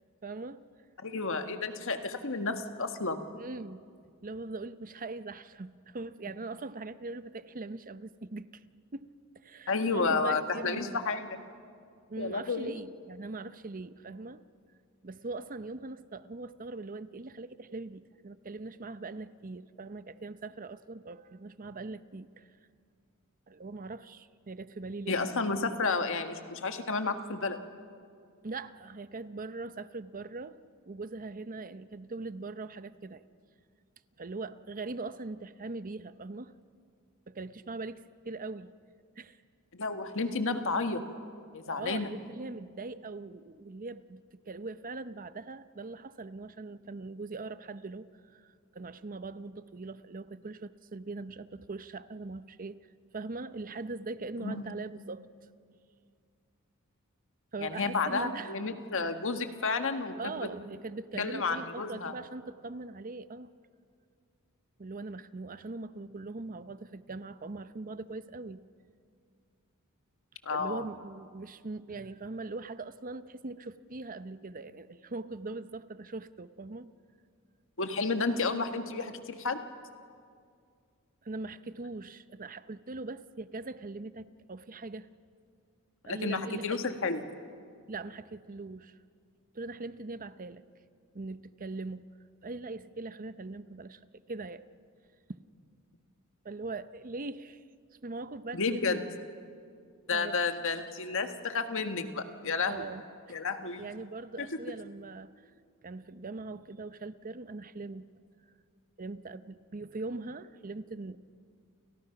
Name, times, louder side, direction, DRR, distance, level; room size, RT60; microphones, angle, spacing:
voice 1, 0.2-0.6 3.3-3.9 4.2-8.5 8.9-9.1 9.4-11.1 12.1-14.4 15.0-22.5 23.5-25.3 28.4-30.6 30.9-33.2 34.2-36.5 37.3-38.7 39.2-39.4 41.8-52.9 53.1-55.3 57.5-58.6 60.2-63.5 64.8-68.6 70.5-76.9 81.2-85.1 86.0-86.8 87.9-89.0 89.5-90.7 91.1-92.1 92.4-94.6 95.3-95.4 96.4-97.6 98.0-99.0 100.1-100.4 102.7-103.0 103.3-103.4 103.8-105.3 105.8-108.1 109.0-111.2, right 3 dB, 40° right, 13 dB, 0.8 m, -41 dB
voice 2, 1.0-3.3 9.7-11.4 12.2-12.7 25.1-27.6 39.7-41.1 41.5-42.1 54.4-54.7 57.6-60.3 61.1-62.1 70.4-70.8 77.8-79.6 86.0-87.2 98.5-99.0 100.1-102.8 103.3-103.9 104.4-104.5, left 4 dB, 65° left, 7 dB, 1.7 m, -31 dB
30.0 x 29.0 x 5.9 m, 2.2 s
head